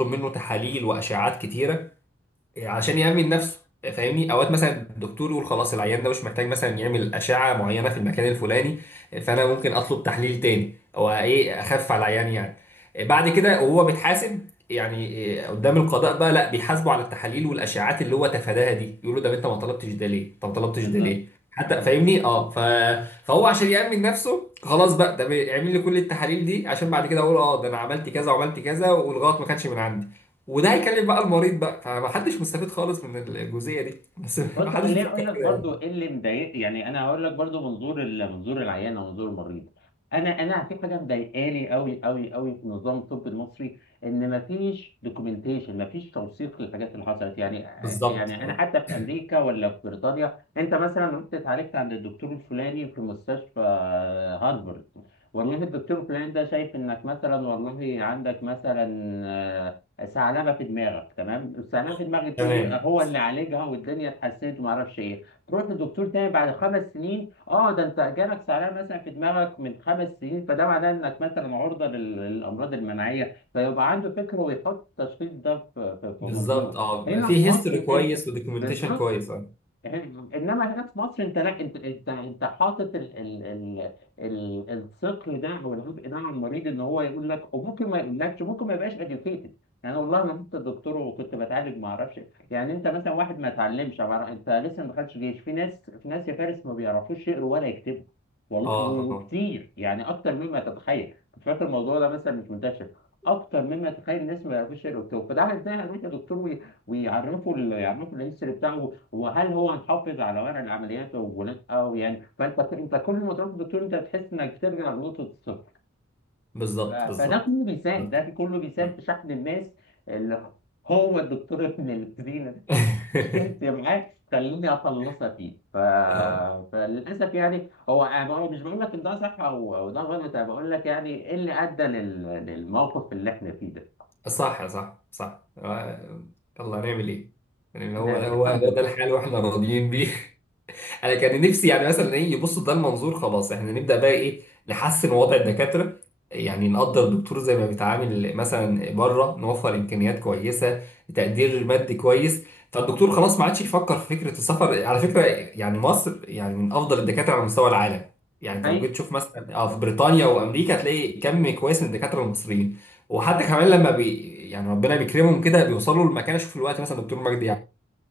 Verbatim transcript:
منه تحاليل واشعاعات كتيره عشان يأمن نفسه. فاهمني؟ اوقات مثلا الدكتور يقول خلاص العيان ده مش محتاج مثلا يعمل اشعه معينه في المكان الفلاني، فانا ممكن اطلب تحليل تاني او ايه اخف على العيان يعني. بعد كده وهو بيتحاسب يعني قدام القضاء بقى، لا بيحاسبوا على التحاليل والاشعاعات اللي هو تفاداها دي، يقولوا ده انت ما طلبتش ده ليه؟ طب ما طلبتش ده بالظبط. ليه؟ حتى فاهمني؟ اه ف... فهو عشان يأمن نفسه خلاص بقى ده بيعمل لي كل التحاليل دي عشان بعد كده اقول اه ده انا عملت كذا وعملت كذا والغلط ما كانش من عندي. وده هيكلم بقى المريض بقى، فمحدش مستفيد خالص من الجزئيه دي، بس برضه محدش خليني اقول بيفكر لك كده يعني. برضه ايه اللي مضايق، يعني انا هقول لك برضه منظور ال- منظور العيان او منظور المريض. انا انا في حاجه مضايقاني قوي قوي قوي في نظام الطب المصري، ان مفيش دوكيومنتيشن، مفيش توثيق للحاجات اللي حصلت. يعني بالظبط يعني انا اه. حتى في امريكا ولا في بريطانيا، انت مثلا رحت اتعالجت عند الدكتور الفلاني في مستشفى هارفارد، والله الدكتور الفلاني ده شايف انك مثلا والله عندك مثلا آه، ثعلبه في دماغك، تمام؟ الثعلبه في دماغك دي تمام. هو اللي عالجها والدنيا اتحسنت وما اعرفش ايه. تروح لدكتور تاني بعد خمس سنين، اه ده انت جالك ثعلبه مثلا في دماغك من خمس سنين، فده معناه انك مثلا عرضه لل- للامراض المناعيه، فيبقى عنده فكره ويحط التشخيص ده في في في بالظبط مظبوط. اه، بيبقى هنا في في مصر هيستوري انت كويس ودوكيومنتيشن بالظبط. كويس اه. انما هنا في مصر انت لا، انت انت انت حاطط ال ال ال ال الثقل ده او العبء ده على المريض، ان هو يقول لك، وممكن ما يقولكش، ممكن ما يبقاش educated. يعني والله انا كنت دكتور وكنت بتعالج ما اعرفش. يعني انت مثلا واحد ما اتعلمش، أو انت لسه ما دخلتش جيش، في ناس في ناس يا فارس ما بيعرفوش يقروا ولا يكتبوا، والله، اه اه. وكتير يعني اكتر مما تتخيل. كنت فاكر الموضوع ده مثلا مش منتشر، اكتر مما تتخيل الناس ما بيعرفوش يقروا ويكتبوا. فده ازاي هيروح لدكتور وي- ويعرفوا ال- يعرفوا الهيستوري بتاعه، وهل هو محافظ على ورق العمليات ولا لا؟ يعني فانت انت كل ما تروح للدكتور انت بتحس انك بترجع لنقطه الصفر. ف- بالظبط فده بالظبط. كله بيساعد، ده كله بيساعد في شحن الناس، اللي هو الدكتور ابن الذين ده انت معاه خليني اخلصها فيه. ف... اه فللاسف يعني هو أنا بقول- مش بقول لك ان ده صح او او ده غلط، انا بقول لك يعني ايه اللي ادى لل... للموقف اللي احنا فيه ده. صح صح صح آه، يلا نعمل ايه؟ يعني هو نعمل هو الحمد هو ده لله. الحال واحنا راضيين بيه. انا كان نفسي يعني مثلا ايه يبصوا ده المنظور، خلاص احنا نبدا بقى ايه نحسن وضع الدكاتره، يعني نقدر الدكتور زي ما بيتعامل مثلا بره، نوفر امكانيات كويسه، تقدير مادي كويس، فالدكتور خلاص ما عادش يفكر في فكره السفر. على فكره يعني مصر يعني من افضل الدكاتره على مستوى العالم. يعني انت لو جيت حقيقي. تشوف مثلا اه في بريطانيا وامريكا هتلاقي كم كويس من الدكاتره المصريين. وحتى كمان لما بي يعني ربنا بيكرمهم كده بيوصلوا لمكان، اشوف الوقت مثلا دكتور مجدي يعني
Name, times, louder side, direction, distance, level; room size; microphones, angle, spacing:
voice 1, 0.0-1.9 2.6-3.6 3.8-12.6 12.9-14.4 14.7-21.2 21.5-30.1 30.5-35.0 35.4-35.6 47.8-48.6 48.9-49.0 62.4-62.7 76.2-79.4 98.6-99.2 116.5-117.3 118.0-118.1 122.7-123.4 126.1-126.3 134.2-134.9 135.2-136.2 136.6-137.2 137.7-140.3 140.7-144.4 144.7-146.0 146.3-158.1 158.4-167.6, left 1 dB, 10° left, 1.2 m, -23 dB
voice 2, 34.6-39.6 40.1-43.7 44.0-54.8 55.3-59.7 60.0-65.2 65.5-76.7 77.1-78.0 78.6-79.0 79.8-83.9 84.2-89.4 89.8-92.1 92.5-95.7 96.0-98.0 98.5-101.1 101.5-102.7 103.2-115.6 116.9-119.6 120.1-120.5 120.8-122.5 123.3-124.0 124.3-127.6 127.9-133.8 138.0-138.8 158.5-158.9, left 2 dB, 50° left, 2.8 m, -27 dB
15.5 x 6.6 x 3.9 m
head